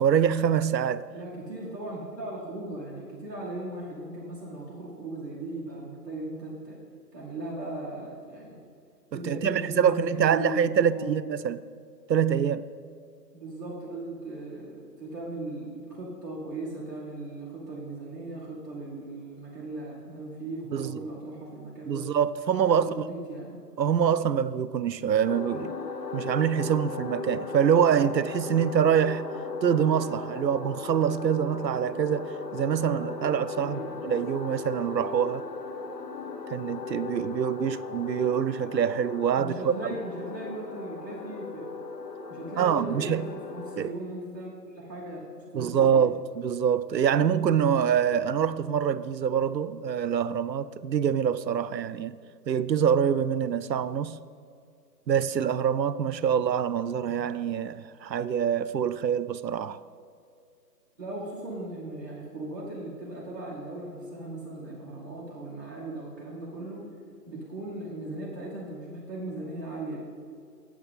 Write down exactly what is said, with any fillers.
هو راجع خمس ساعات. لا كتير طبعا، كتير على خروجه، يعني كتير على يوم واحد. ممكن مثلا لو تخرج خروجه زي دي يبقى محتاج ان انت ت- تعمل لها بقى يعني وت- تبدأ تعمل تجهيز حسابك ان انت اقل حاجه ثلاث ايام مثلا، ثلاث ايام. بالظبط. لازم ت- تعمل خطة كويسة، تعمل خطة للميزانية، خطة للمكان اللي هتنام فيه، الخروجات اللي هتروحها في المكان ده. بالظبط، فهم بقى اصلا تخطيط يعني. هم اصلا ما بيكونش ما بي... مش عاملين حسابهم في المكان، فاللي هو انت تحس ان انت رايح تقضي مصلحه، اللي هو بنخلص كذا نطلع على كذا. زي مثلا قلعه صلاح الدين الايوبي مثلا راحوها، كانت بي... بي... بيش... بيقولوا شكلها حلو وقعدوا مش هتلاقي شويه. مش هتلاقي الوقت الكافي في مش هتلاقي اه الوقت مش الكافي في نص اليوم ان انت تعمل كل حاجة تشوفها بالظبط بالكامل. بالظبط، يعني ممكن آه، انا رحت في مره الجيزه برضو، آه، الاهرامات دي جميله بصراحه يعني. هي الجيزه قريبه مننا ساعه ونص، بس الأهرامات ما شاء الله على منظرها يعني حاجة فوق الخيال بصراحة. لا، وخصوصا ان يعني الخروجات اللي بتبقى تبع الدولة نفسها مثلا زي الاهرامات او المعابد او الكلام ده كله، بتكون الميزانية بتاعتها انت مش محتاج ميزانية عالية.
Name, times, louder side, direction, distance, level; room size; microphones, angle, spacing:
voice 1, 0.0-1.0 9.2-11.6 12.1-12.7 20.7-21.0 21.9-22.9 23.8-25.8 26.1-29.3 29.6-35.5 36.5-39.7 42.6-43.3 43.8-43.9 45.6-52.2 52.5-54.2 55.1-59.8, right 8 dB, 85° right, 0.6 m, -25 dB
voice 2, 1.1-6.8 7.1-8.6 9.1-11.1 13.3-22.1 22.7-23.6 33.6-34.0 39.3-41.7 42.3-46.1 61.0-66.8 67.3-70.0, right 1 dB, 10° right, 1.0 m, -38 dB
sound 1, 25.3-43.8, left 3 dB, 80° left, 1.4 m, -37 dB
8.7 x 6.1 x 7.4 m
figure-of-eight pair, 160°, 50 cm